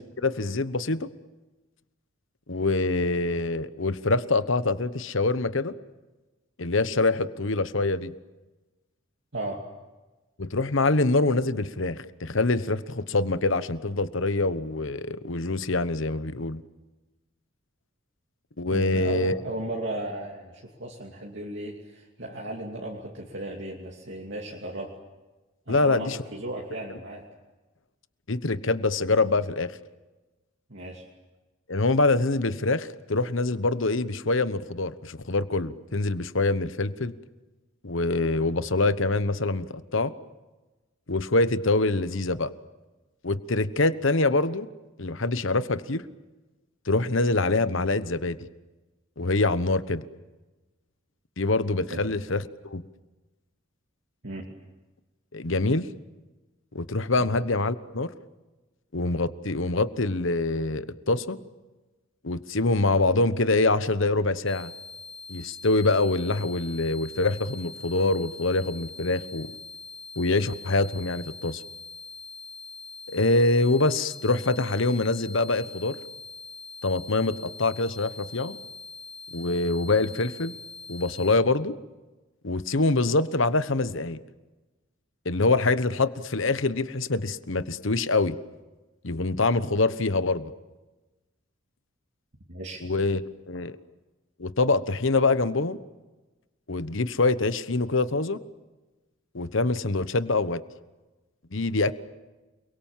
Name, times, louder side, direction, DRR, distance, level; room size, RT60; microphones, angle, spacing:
voice 1, 0.2-1.1 2.5-5.7 6.6-8.1 10.4-16.6 18.6-19.4 25.7-26.2 28.3-29.7 31.7-37.1 37.8-40.1 41.1-42.5 43.2-44.7 45.0-46.0 46.9-48.4 49.2-50.0 51.4-52.8 55.3-55.9 56.7-58.1 58.9-61.4 62.2-64.7 65.3-69.5 70.2-71.6 73.1-76.0 76.8-78.6 79.3-80.5 80.9-81.8 82.4-84.2 85.2-88.4 89.0-90.5 92.8-93.8 94.4-95.8 96.7-98.4 99.3-100.6 101.5-101.9, left 3 dB, 65° left, 13 dB, 1.1 m, -25 dB
voice 2, 9.3-9.6 18.7-25.0 25.7-27.3 30.7-31.1 51.9-52.2 54.2-54.5 57.2-57.3 92.5-92.8, right 1 dB, 55° right, -2 dB, 2.7 m, -36 dB
sound 1, 64.5-81.4, left 4 dB, 5° left, 1.8 m, -43 dB
29.5 x 22.5 x 7.5 m, 1.2 s
head